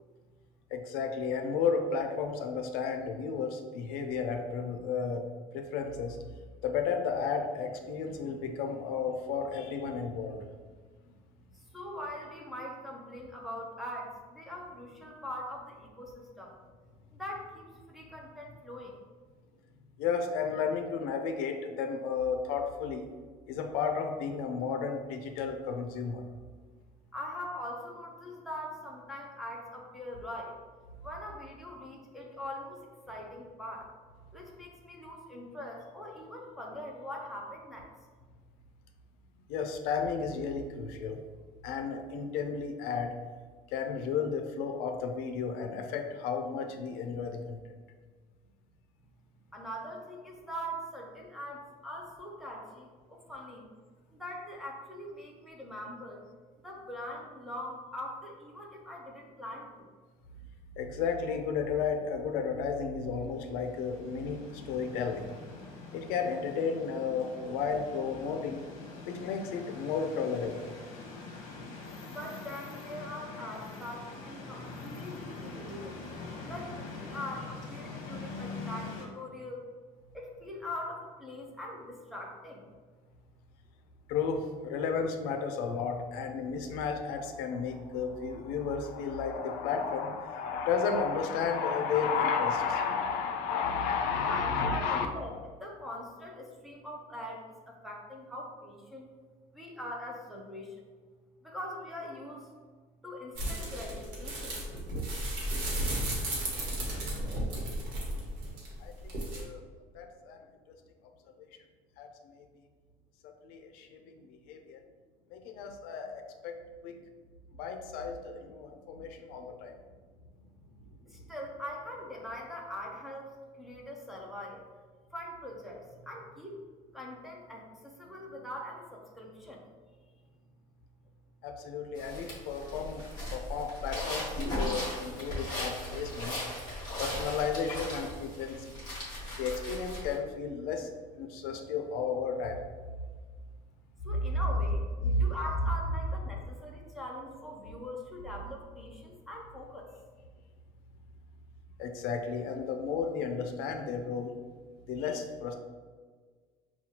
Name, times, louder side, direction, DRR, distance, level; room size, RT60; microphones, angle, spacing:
voice 1, 0.7-5.3 5.5-6.2 6.6-10.5 20.0-23.0 23.5-26.2 39.5-41.2 41.6-43.1 43.7-47.6 60.8-65.3 65.9-68.6 69.1-70.7 84.1-95.1 106.8-106.9 107.2-107.3 108.8-109.6 109.9-110.4 110.7-110.8 112.0-112.5 113.2-114.8 115.3-116.6 116.8-117.0 117.6-119.8 131.4-133.0 133.3-136.3 137.0-138.8 139.4-140.9 141.2-142.6 145.0-145.2 151.8-154.3 154.9-155.5, left 5 dB, 75° left, 5 dB, 0.5 m, -33 dB
voice 2, 11.7-16.5 17.2-19.0 27.1-30.6 31.0-32.8 33.1-33.9 34.3-37.9 49.5-53.7 54.1-56.2 56.6-59.9 71.9-76.0 76.4-79.6 80.1-82.6 94.0-99.1 99.5-100.8 101.4-102.5 103.0-104.6 121.1-124.6 125.1-126.6 126.9-129.6 144.0-149.9, left 1 dB, ahead, -3 dB, 0.5 m, -42 dB
sound 1, 63.3-79.1, left 3 dB, 55° left, 0.9 m, -44 dB
Plastic Pop, 103.3-109.4, right 1 dB, 70° right, 1.1 m, -34 dB
sound 2, 132.0-140.2, left 1 dB, 25° left, 1.4 m, -37 dB
5.7 x 2.3 x 2.8 m, 1.5 s
cardioid pair, 160°, 16 cm